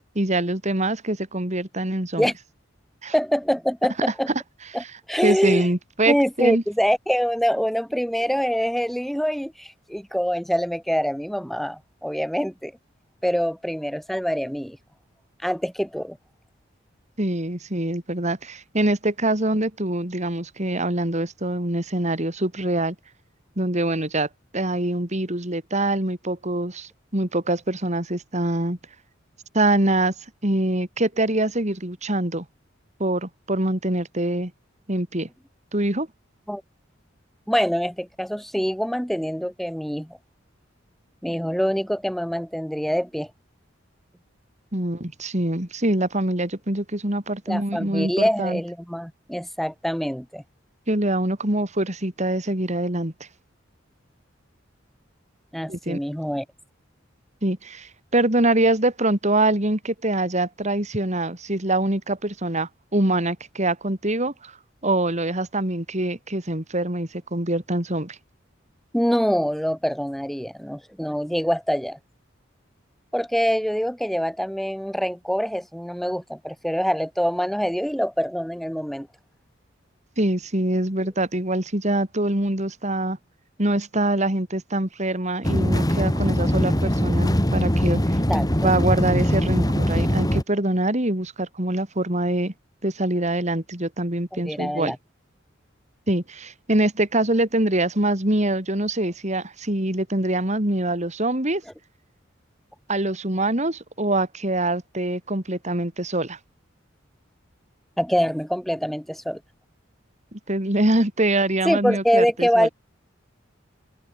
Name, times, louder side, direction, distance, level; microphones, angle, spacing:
voice 1, 0.2-2.3 3.0-3.1 4.8-4.9 5.2-6.6 17.2-23.0 23.6-24.3 24.5-28.8 29.5-30.1 30.4-32.5 33.0-34.5 34.9-35.3 35.7-36.1 44.7-48.6 50.9-53.1 55.7-56.0 57.4-64.5 64.8-68.2 80.2-83.2 83.6-88.2 88.6-92.5 92.8-94.9 96.1-101.6 102.9-106.4 110.3-112.7, right 1 dB, 35° right, 3.6 m, -24 dB
voice 2, 3.1-4.3 4.7-5.7 6.1-12.7 13.2-14.8 15.4-16.2 36.5-36.6 37.5-40.2 41.2-43.3 47.5-50.4 55.5-56.4 68.9-72.0 73.1-79.1 88.3-88.7 94.3-95.0 108.0-109.4 111.6-112.7, equal, ahead, 1.6 m, -25 dB
sound 1, 85.4-90.4, equal, 20° left, 3.5 m, -21 dB
head